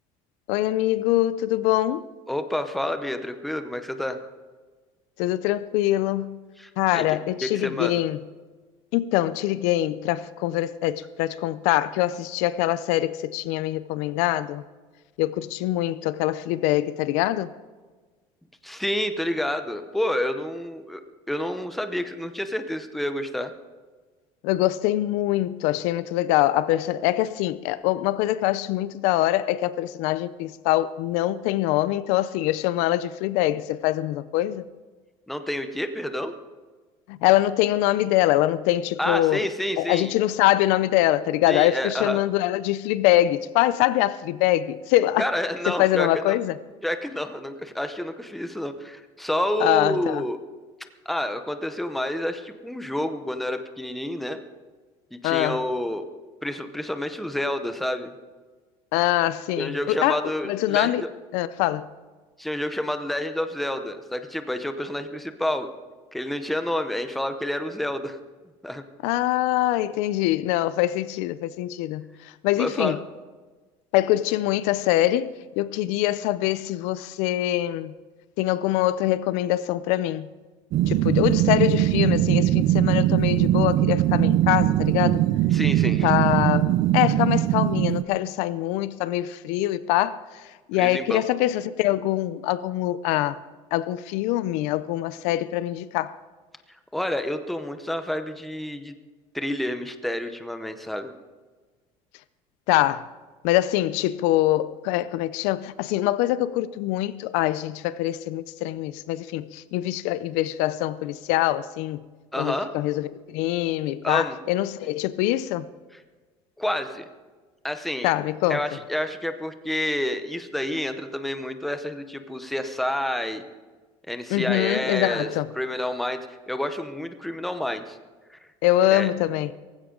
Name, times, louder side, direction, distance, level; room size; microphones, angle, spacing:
voice 1, 0.5-2.1 5.2-6.4 6.8-8.2 8.9-14.6 15.2-17.5 24.4-34.7 37.1-39.5 39.8-45.3 45.7-46.6 49.6-50.2 55.2-55.6 58.9-61.0 61.3-61.9 69.0-73.0 73.9-78.0 78.4-80.3 80.9-85.2 86.0-93.4 93.7-96.1 102.7-103.1 103.4-112.0 112.4-115.7 118.0-118.6 124.3-125.5 128.6-129.5, left 15 dB, 70° left, 0.5 m, -24 dB
voice 2, 2.3-4.2 6.6-7.0 7.4-8.0 18.6-21.0 21.3-23.5 35.3-36.3 39.0-40.1 41.5-42.2 45.2-46.4 46.8-50.4 51.1-54.4 55.1-56.0 56.4-58.1 59.6-61.0 62.4-65.7 66.1-68.2 68.6-68.8 72.6-73.0 85.5-86.1 90.8-91.2 96.9-98.9 99.3-101.1 112.3-112.7 114.0-114.4 116.6-117.0 117.6-118.1 118.5-123.4 124.1-125.3 125.6-128.0 128.3-128.4 128.9-129.1, left 1 dB, ahead, 0.7 m, -29 dB
sound 1, 80.7-88.0, right 14 dB, 40° right, 0.4 m, -21 dB
17.5 x 15.5 x 3.8 m
cardioid pair, 175°, 12 cm